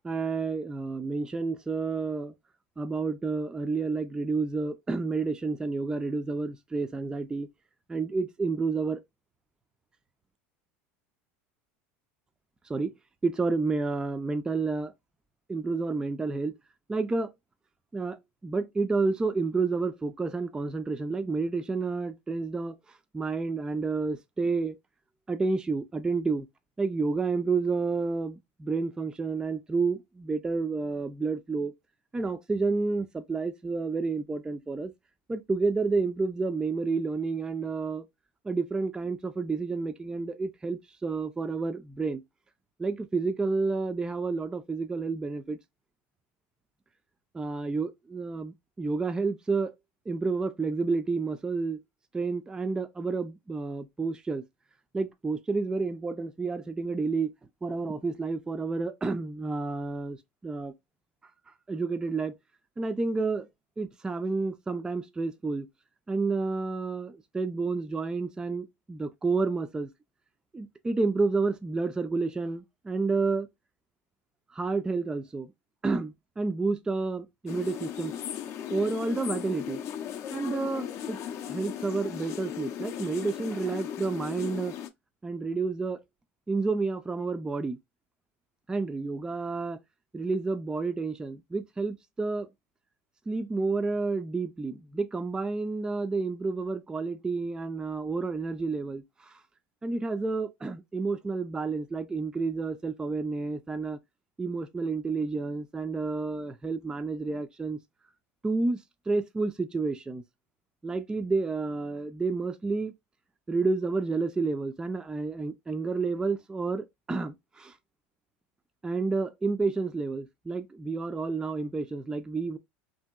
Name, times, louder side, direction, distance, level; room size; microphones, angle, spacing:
voice 1, 0.0-2.3 2.8-7.5 7.9-9.0 12.7-12.9 13.2-14.9 15.5-16.5 16.9-17.3 17.9-18.2 18.4-22.8 23.1-24.8 25.3-26.5 26.8-31.7 32.1-34.9 35.3-38.0 38.4-42.2 42.8-45.6 47.3-49.7 50.1-51.8 52.1-54.4 54.9-57.3 57.6-60.7 61.7-62.3 62.8-63.5 63.8-65.7 66.1-69.9 70.5-73.5 74.5-75.5 75.8-78.1 78.7-79.8 80.3-81.2 81.5-84.7 85.2-86.0 86.5-87.8 88.7-89.8 90.1-92.5 93.3-99.4 99.8-104.0 104.4-107.8 108.4-108.8 109.1-110.2 110.8-112.9 113.5-117.7 118.8-122.6, right 4 dB, 10° right, 0.3 m, -30 dB
sound 1, 77.5-84.9, left 9 dB, 50° left, 0.5 m, -37 dB
2.9 x 2.7 x 2.2 m
supercardioid pair, 110°, 6 cm